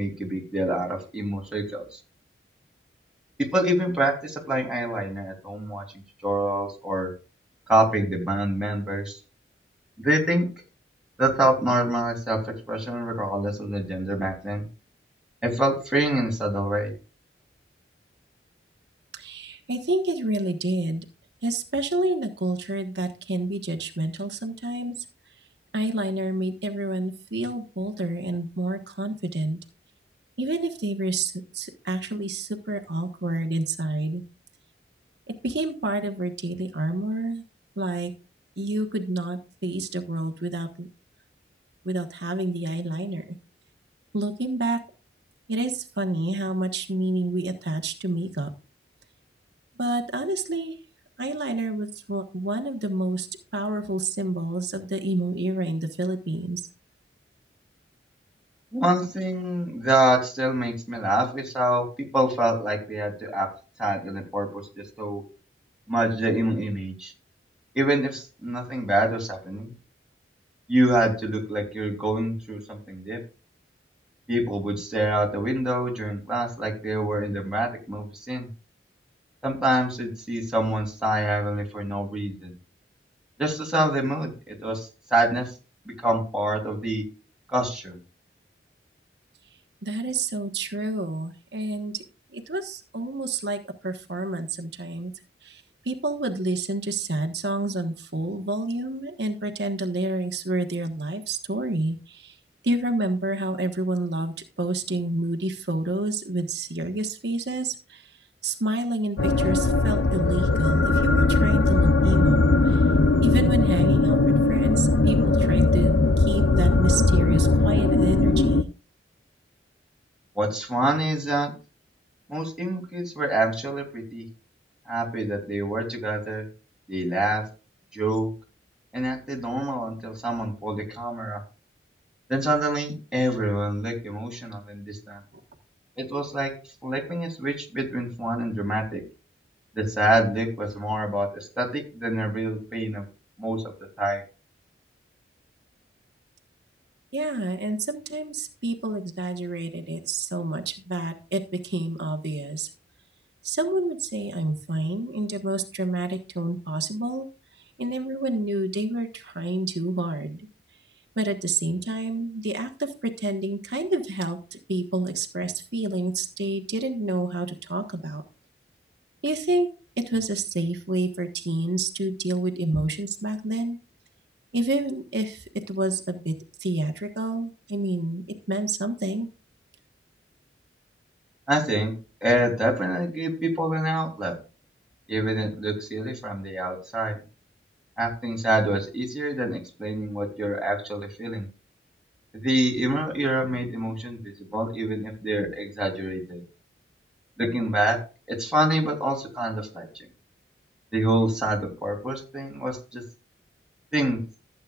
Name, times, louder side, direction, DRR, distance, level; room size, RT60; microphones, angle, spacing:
voice 1, 0.0-2.0 3.5-5.8 6.2-7.1 7.7-9.2 10.0-10.4 11.2-14.6 15.4-16.9 58.7-63.5 63.8-64.5 64.8-65.2 65.9-67.1 67.7-69.7 70.7-73.2 74.3-78.5 79.4-82.5 83.4-85.5 86.0-87.0 87.5-88.0 120.3-121.5 122.3-124.2 124.9-126.4 126.9-127.4 127.9-128.3 128.9-131.4 132.3-135.2 136.0-136.5 136.8-139.0 139.7-141.3 141.6-143.0 143.4-143.6 144.0-144.2 181.5-181.9 182.2-184.3 185.1-187.2 188.0-191.5 192.3-196.4 197.4-198.0 198.3-199.9 200.9-203.0 203.9-204.2, right 1 dB, 5° right, -2 dB, 3.3 m, -26 dB
voice 2, 19.1-21.0 21.4-24.9 25.7-29.6 30.4-34.2 35.4-37.4 37.8-38.1 38.6-40.9 41.8-43.2 44.1-44.8 45.5-48.5 49.8-50.7 51.2-53.3 53.5-56.6 89.8-92.0 92.3-95.1 95.4-102.4 102.6-108.1 108.4-112.8 113.2-115.9 116.2-118.7 147.1-152.7 153.4-157.3 157.8-160.4 161.2-168.2 169.2-169.7 170.1-173.8 174.5-176.3 176.6-179.3, right 2 dB, 75° right, 5 dB, 1.3 m, -28 dB
sound 1, 109.2-118.6, left 3 dB, 90° left, 0.7 m, -19 dB
15.0 x 8.6 x 2.4 m, 0.33 s
head